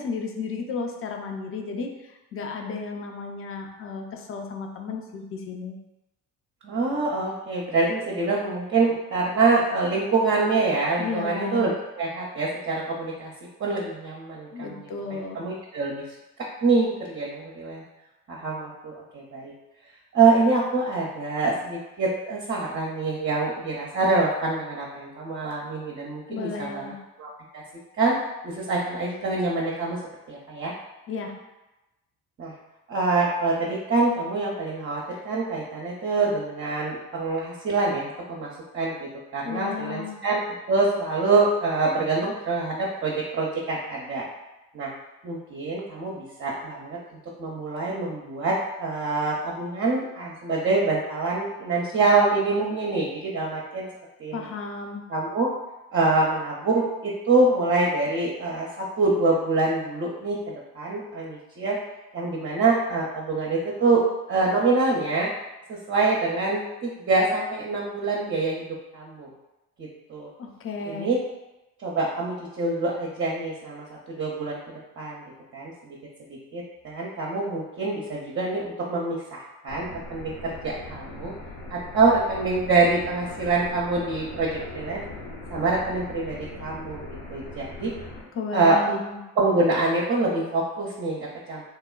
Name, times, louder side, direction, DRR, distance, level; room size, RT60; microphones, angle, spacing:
voice 1, 0.0-5.8 11.0-11.7 14.5-15.4 26.3-27.0 31.1-31.3 39.4-40.2 54.3-55.0 70.4-71.1 88.3-89.2, left 4 dB, 30° left, 3 dB, 0.4 m, -33 dB
voice 2, 6.6-11.7 12.0-13.3 13.6-16.1 16.6-17.8 18.3-19.5 20.1-26.9 27.2-27.3 27.5-27.6 28.0-28.2 28.4-30.0 30.3-30.7 32.4-32.5 32.9-40.4 40.7-44.2 44.7-44.9 45.2-53.9 54.2-54.5 55.1-55.5 55.9-61.8 62.1-65.3 65.7-68.7 68.9-69.3 69.8-70.3 70.9-71.2 71.8-74.6 75.0-75.2 75.5-76.0 76.5-81.3 81.7-85.0 85.5-87.0 87.3-87.9 88.5-89.0 89.4-91.6, right 3 dB, 30° right, -3 dB, 0.5 m, -25 dB
sound 1, 79.7-88.2, left 2 dB, 75° left, 0.7 m, -40 dB
2.9 x 2.1 x 2.3 m, 1.0 s
hypercardioid pair, 50°, 44 cm